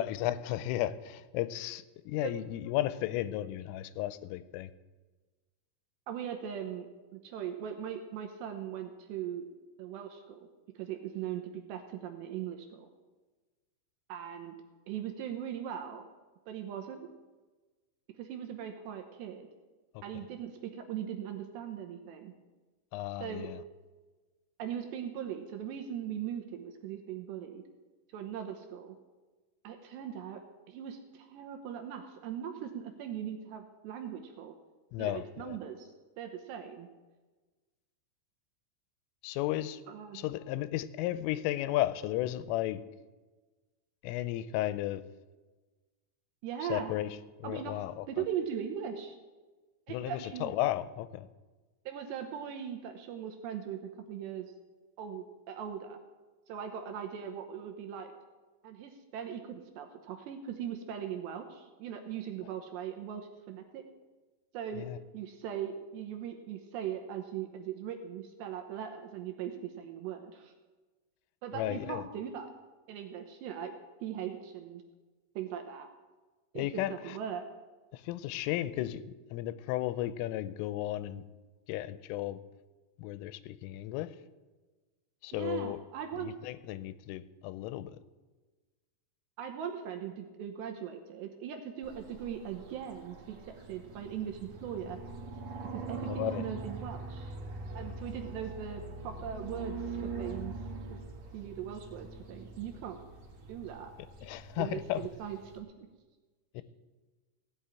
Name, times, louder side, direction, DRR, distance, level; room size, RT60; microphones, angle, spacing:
voice 1, 0.0-4.7 22.9-23.6 34.9-35.6 39.2-39.8 40.1-42.8 44.0-45.0 46.7-48.1 49.9-51.3 64.8-65.0 71.5-72.0 76.6-77.2 77.9-79.0 79.3-81.2 81.7-82.4 83.0-84.1 85.2-85.8 86.2-88.0 96.1-96.5 104.2-105.1 106.5-106.6, left 14 dB, 85° left, 14 dB, 3.2 m, -34 dB
voice 2, 6.1-9.4 9.8-10.4 10.7-12.9 14.1-14.6 14.9-16.0 16.5-17.1 18.1-19.5 20.0-22.3 23.2-23.5 24.6-27.6 28.1-29.0 29.6-30.4 30.7-34.5 35.0-35.9 36.2-36.9 39.9-40.3 46.4-46.9 47.4-49.2 49.9-50.5 51.9-53.8 54.1-54.5 55.0-56.0 56.5-58.1 58.6-63.8 64.5-64.9 65.1-70.5 71.4-72.5 72.9-73.7 74.0-74.8 75.4-75.9 76.5-77.4 85.3-86.4 89.4-95.0 95.7-97.4 97.7-100.5 100.9-101.0 101.3-103.0 103.5-103.9 104.6-105.9, right 9 dB, 75° right, 5 dB, 2.7 m, -40 dB
sound 1, 91.8-105.6, right 3 dB, 50° right, 2.1 m, -43 dB
17.0 x 6.2 x 8.8 m, 1.3 s
omnidirectional pair, 5.7 m